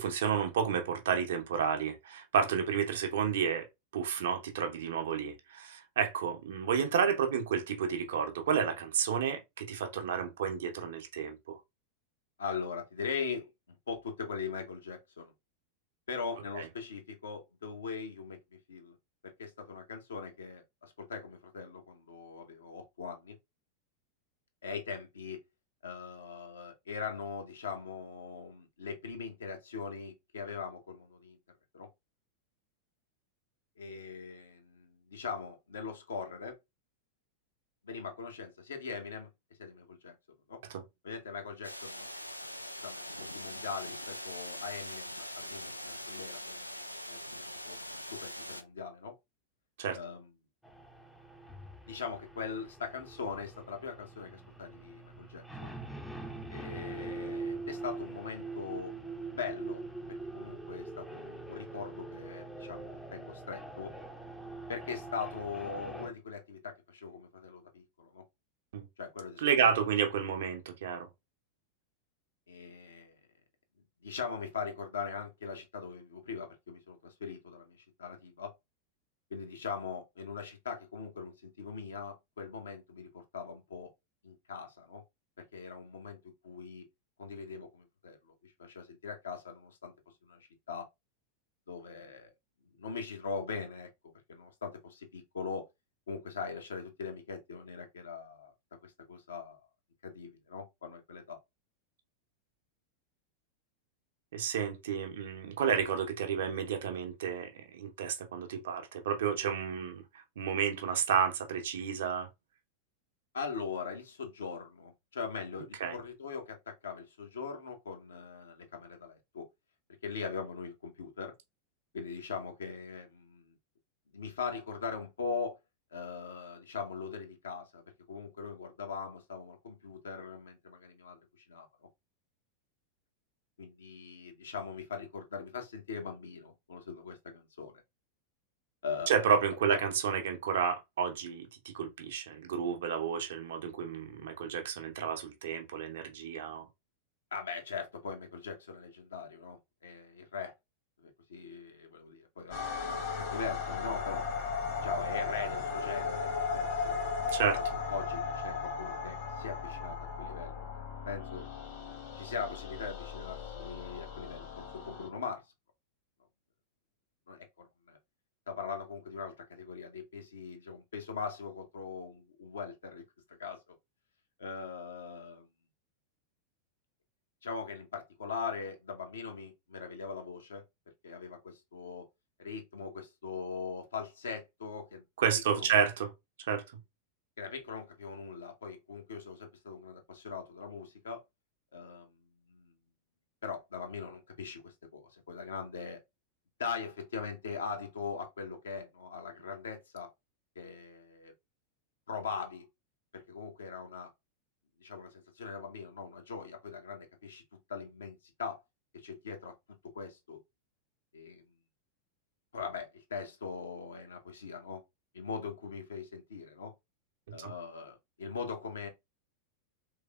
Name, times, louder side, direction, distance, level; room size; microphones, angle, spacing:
voice 1, 0.0-3.7 3.9-11.6 16.5-16.7 40.7-40.8 49.8-50.0 68.7-68.9 69.4-71.1 104.3-112.3 115.8-116.0 139.1-146.7 157.3-157.6 185.2-186.1 186.5-186.6 217.4-217.5, right 7 dB, 60° right, 0.6 m, -31 dB
voice 2, 12.4-13.5 13.9-15.3 16.1-18.4 18.7-18.9 19.4-23.4 24.6-25.4 25.8-31.4 31.7-31.9 33.8-36.6 37.8-39.3 39.6-40.1 40.5-40.6 41.0-42.1 42.8-45.7 46.1-47.8 48.1-49.1 49.9-50.2 51.9-55.7 56.5-58.9 59.3-59.8 60.1-64.0 64.7-68.2 69.0-69.8 72.5-73.2 74.0-78.5 79.3-83.9 84.2-85.0 85.4-86.8 87.2-89.9 90.3-90.9 91.7-92.3 92.8-93.9 94.3-95.7 96.1-98.5 98.8-99.6 100.0-101.4 113.3-119.5 120.0-121.3 121.9-123.6 124.1-125.6 125.9-131.2 131.5-131.7 133.6-137.8 138.8-139.2 139.7-139.8 147.3-150.5 151.0-154.2 154.8-157.6 157.9-161.5 162.2-165.4 167.3-168.0 168.5-173.0 173.3-173.7 174.4-175.5 177.4-180.6 181.0-182.1 182.4-185.0 185.5-185.7 187.4-191.2 191.7-192.1 192.5-192.7 193.4-196.0 196.6-200.1 200.6-201.3 202.1-202.7 203.1-204.1 204.8-207.4 207.7-208.6 208.9-210.4 211.1-211.4 212.5-214.8 215.1-216.7 217.3-218.9, left 5 dB, 70° left, 0.8 m, -41 dB
sound 1, 41.6-48.6, left 1 dB, 90° left, 0.3 m, -42 dB
sound 2, 50.6-66.1, right 3 dB, ahead, 0.5 m, -43 dB
sound 3, 152.5-165.1, left 5 dB, 50° left, 1.1 m, -36 dB
3.3 x 3.2 x 2.3 m
figure-of-eight pair, 90°, 0 cm